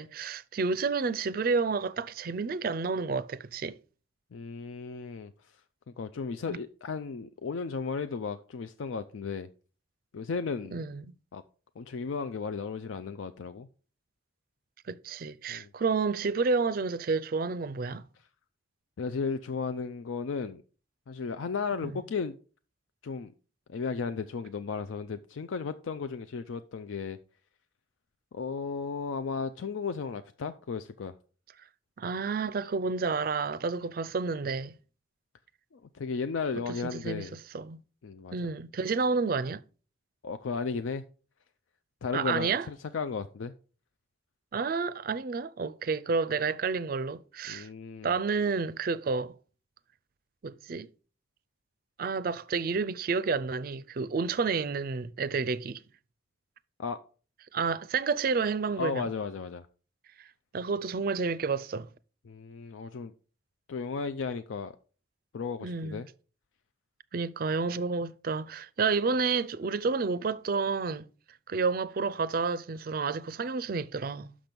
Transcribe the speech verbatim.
근데 요즘에는 지브리 영화가 딱히 재밌는 게 안 나오는 것 같아, 그치? 음, 그러니까 좀 있어, 한 오 년 전만 해도 막 좀 있었던 것 같은데, 요새는 응, 막 엄청 유명한 게 말이 나오질 않는 것 같더라고. 그치. 음. 그럼 지브리 영화 중에서 제일 좋아하는 건 뭐야? 내가 제일 좋아하는 거는 사실 하나를 응, 꼽기엔 좀 애매하긴 한데 좋은 게 너무 많아서. 근데 지금까지 봤던 것 중에 제일 좋았던 게, 어, 아마 천국의 성 라퓨타? 그거였을 거야. 아, 나 그거 뭔지 알아. 나도 그거 봤었는데. 어, 되게 옛날 그것도 영화긴 진짜 한데, 재밌었어. 음, 맞아. 응, 돼지 나오는 거 아니야? 어, 그건 아니긴 해. 다른 아, 거랑 아니야? 살- 착각한 것 같은데. 아, 아닌가? 오케이. 그럼 내가 헷갈린 걸로. 음, 나는 그거, 뭐지? 아, 나 갑자기 이름이 기억이 안 나니. 그 온천에 있는 애들 얘기. 아, 아, 센카치히로 어, 행방불명. 맞아, 맞아, 맞아. 나 그것도 정말 재밌게 봤어. 음, 어, 좀, 또 영화 얘기하니까 보러 가고 음, 싶은데. 그니까 영화 보러 가고 싶다. 야, 이번에 저- 우리 저번에 못 봤던 그 영화 보러 가자, 진수랑. 아직 그 상영 중에 있더라.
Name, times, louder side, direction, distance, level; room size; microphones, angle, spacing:
voice 1, 0.0-3.8 6.5-6.6 10.7-11.0 14.9-18.1 21.8-21.9 32.0-34.8 36.8-37.8 38.3-39.6 42.1-42.7 44.5-47.7 48.0-49.3 50.4-50.9 52.0-55.8 57.5-59.1 60.5-61.9 65.6-66.0 67.1-71.1 71.5-74.3, right 4 dB, 50° right, 0.4 m, -30 dB
voice 2, 4.3-5.6 5.9-9.5 10.1-10.8 11.3-11.4 11.8-13.7 15.5-15.7 19.0-20.6 21.1-22.4 23.0-23.3 23.7-27.2 28.3-31.1 35.7-37.3 38.0-38.4 40.2-41.0 42.0-43.5 47.5-48.2 56.8-57.0 58.8-59.7 62.3-63.1 63.7-64.8 65.3-66.1, left 5 dB, 90° left, 0.4 m, -35 dB
6.3 x 6.0 x 5.1 m
head